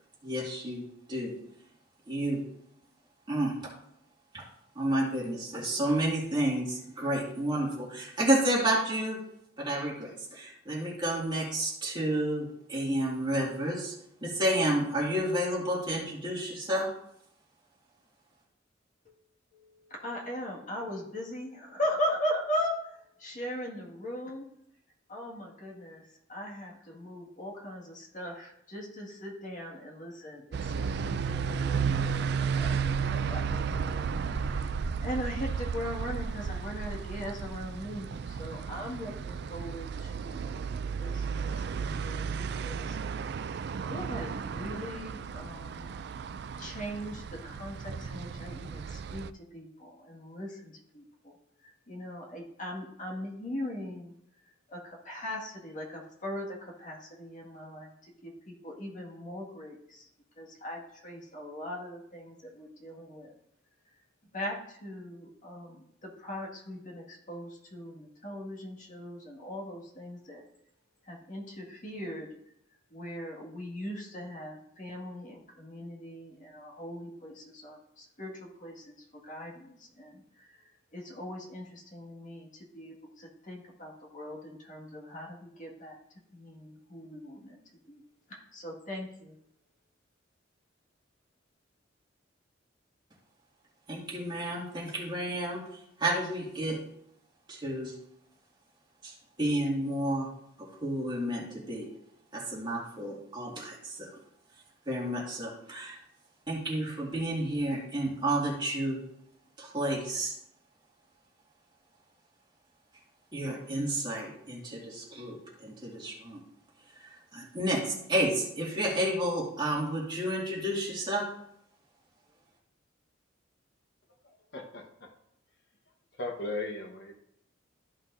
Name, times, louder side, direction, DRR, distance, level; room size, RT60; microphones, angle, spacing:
voice 1, 0.2-1.3 2.1-2.4 3.3-3.7 4.3-4.4 4.8-9.2 9.6-13.9 14.2-16.9 93.9-95.6 96.0-96.8 97.5-97.9 99.0-100.3 100.6-101.9 102.3-104.1 104.9-106.0 106.5-109.0 109.6-110.4 113.3-116.4 117.0-121.3, right 1 dB, 25° right, -4 dB, 2.4 m, -31 dB
voice 2, 19.5-24.5 25.1-40.6 41.0-42.2 42.6-43.0 43.9-46.0 46.6-51.4 51.6-54.1 54.7-57.9 58.2-60.1 60.4-63.3 64.3-70.4 71.0-72.3 72.9-86.0 86.3-87.6 87.9-88.0 88.3-89.3, equal, 40° left, -1 dB, 2.1 m, -39 dB
sound 1, 30.5-49.3, right 6 dB, 55° right, 0.3 m, -33 dB
voice 3, 124.2-125.1 126.1-127.1, left 2 dB, 60° left, 2 dB, 1.3 m, -37 dB
13.5 x 5.9 x 2.7 m, 0.74 s
head